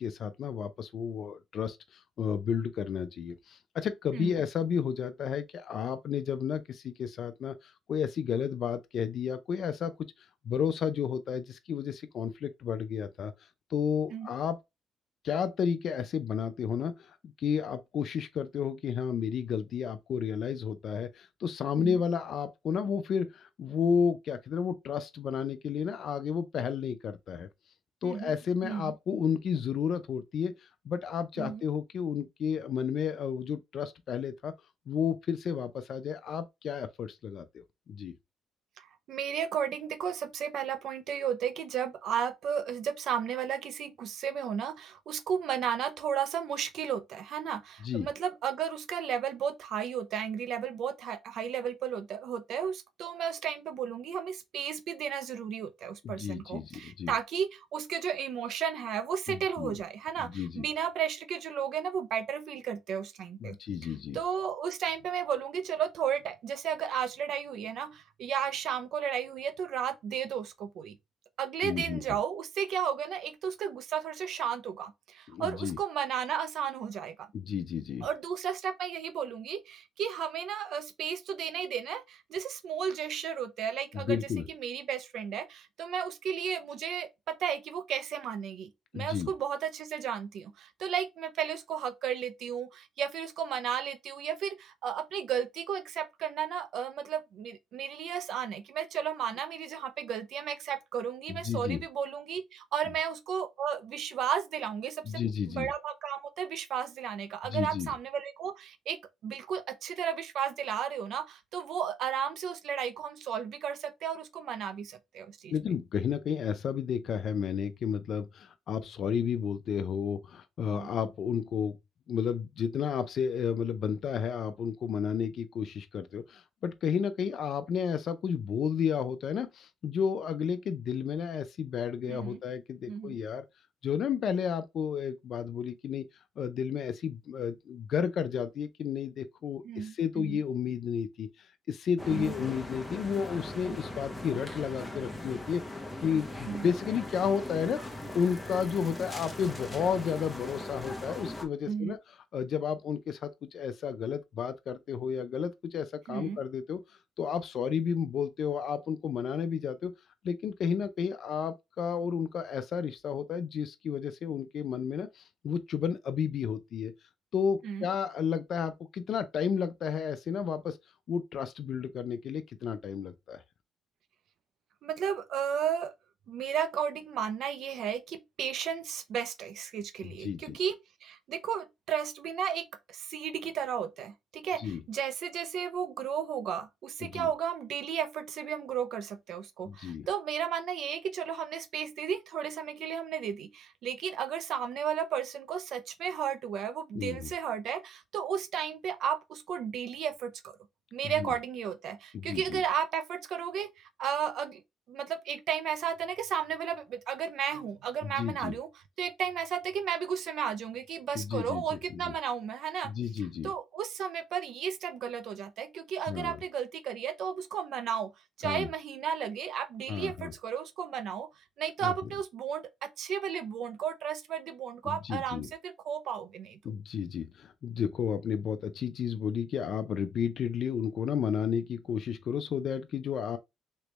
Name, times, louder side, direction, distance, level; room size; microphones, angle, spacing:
voice 1, 0.0-9.9 10.4-13.3 13.7-14.6 15.2-27.5 28.0-34.5 34.9-37.5 37.9-38.1 47.8-48.1 56.0-57.1 59.6-59.8 60.2-60.7 63.4-64.2 71.6-72.0 75.3-75.8 77.3-78.1 83.9-84.5 88.9-89.3 101.4-101.8 105.0-105.7 107.5-107.9 115.5-121.8 122.1-133.4 133.8-136.1 136.4-145.6 146.0-152.0 152.3-156.8 157.2-159.9 160.2-166.9 167.3-170.8 171.1-173.4 180.0-180.6 184.6-184.8 187.0-187.3 189.6-190.1 196.9-197.3 201.2-201.3 202.1-202.6 208.0-208.5 211.1-211.6 212.0-212.1 212.8-213.5 216.1-216.4 218.4-218.7 219.9-220.3 221.8-221.9 224.8-225.5 226.6-233.4, left 7 dB, 65° left, 0.4 m, -32 dB
voice 2, 28.0-28.3 28.6-28.9 31.4-31.6 38.8-63.6 63.8-71.0 71.4-77.3 78.0-84.2 84.6-105.2 105.5-115.5 120.7-120.9 132.1-132.4 132.9-133.2 139.6-140.4 142.1-142.3 143.7-143.8 146.5-146.7 151.7-152.0 156.1-156.4 167.6-167.8 174.8-175.9 176.3-200.6 200.9-204.6 204.9-208.7 209.0-212.9 213.4-218.1 218.4-221.3 221.6-226.6, right 8 dB, 75° right, 0.5 m, -34 dB
sound 1, 142.0-151.5, left 1 dB, 5° left, 0.8 m, -40 dB
3.2 x 3.0 x 2.9 m
cardioid pair, 90°, 0 cm